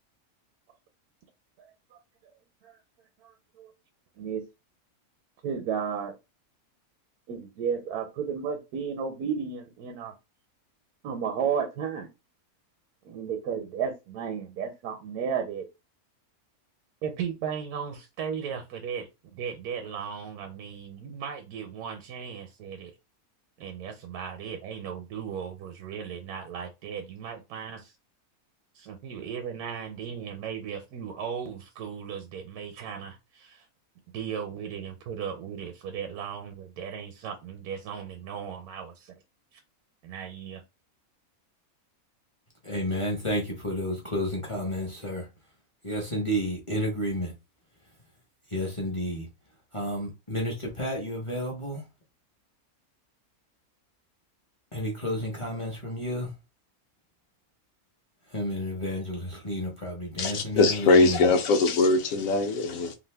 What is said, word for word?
And it's to God. It's just uh, pretty much being obedient in a um, a hard time. And because that's, man, that's something there that if people ain't gonna stay there for that that that long, I mean, you might get one chance at it, and that's about it. Ain't no do-overs, really, not like that. You might find some people every now and then, maybe a few old schoolers that may kind of deal with it and put up with it for that long, but that ain't something that's on the norm, I would say. And I yeah. Amen. Thank you for those closing comments, sir. Yes, indeed. In agreement. Yes, indeed. Um, Minister Pat, you available? Any closing comments from you? Him and Evangelist Lena probably dancing. Just praise God for the word tonight. And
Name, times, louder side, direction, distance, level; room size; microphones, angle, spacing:
voice 1, 3.2-3.7 4.2-4.4 5.4-6.2 7.3-10.1 11.0-12.1 13.0-15.7 17.0-22.9 23.6-27.9 28.7-33.6 34.1-39.1 40.0-40.6, right 7 dB, 80° right, 1.0 m, -35 dB
voice 2, 42.6-45.3 45.8-47.3 48.5-49.3 49.7-51.8 54.7-56.3 58.3-61.3, equal, 35° left, 0.5 m, -31 dB
voice 3, 60.2-62.9, left 3 dB, 70° left, 1.0 m, -22 dB
2.8 x 2.4 x 3.3 m
omnidirectional pair, 1.6 m